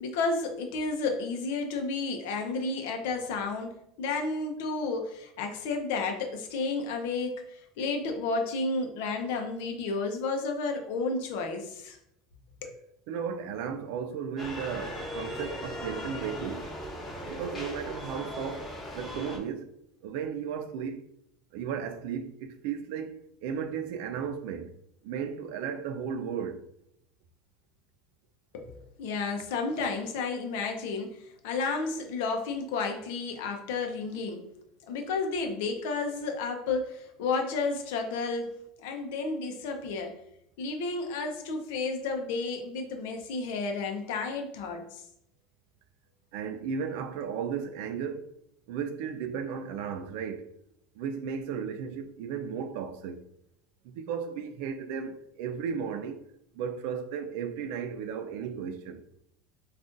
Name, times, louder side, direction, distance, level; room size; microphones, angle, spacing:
voice 1, 0.0-12.0 12.6-12.7 28.5-34.4 34.9-38.5 38.8-40.2 40.6-45.0, left 4 dB, 75° left, 0.6 m, -32 dB
voice 2, 13.1-16.8 17.2-19.7 20.0-21.1 21.5-24.7 25.0-26.6 46.3-48.3 48.7-50.5 51.0-53.2 53.8-56.2 56.5-59.0, right 7 dB, 65° right, 0.3 m, -35 dB
sound 1, 14.4-19.4, left 1 dB, 20° left, 0.8 m, -38 dB
2.5 x 2.4 x 3.7 m
cardioid pair, 155°, 0 cm